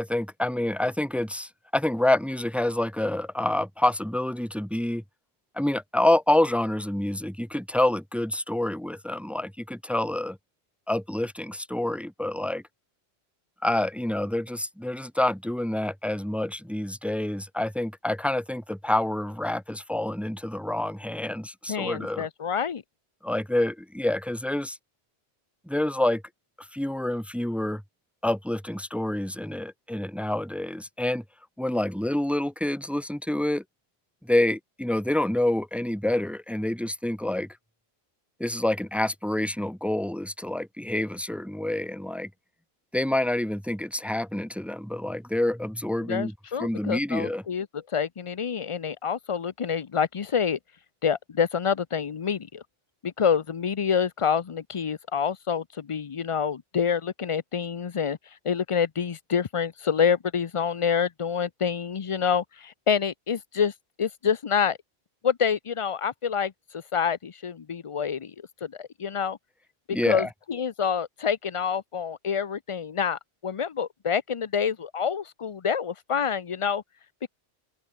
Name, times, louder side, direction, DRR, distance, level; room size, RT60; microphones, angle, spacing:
voice 1, 0.0-5.0 5.5-10.4 10.9-12.6 13.6-22.3 23.2-24.8 25.7-26.2 26.6-27.8 28.2-31.2 31.6-33.6 34.2-37.5 38.4-42.3 42.9-46.3 46.6-47.4 69.9-70.3, left 1 dB, ahead, 0.6 m, -27 dB
voice 2, 21.7-22.8 46.1-50.6 51.0-52.6 53.0-58.2 58.4-63.7 64.0-64.8 65.2-66.5 66.9-68.3 68.6-69.4 69.9-76.8, left 7 dB, 40° left, 0.5 m, -27 dB
open air
omnidirectional pair, 1.1 m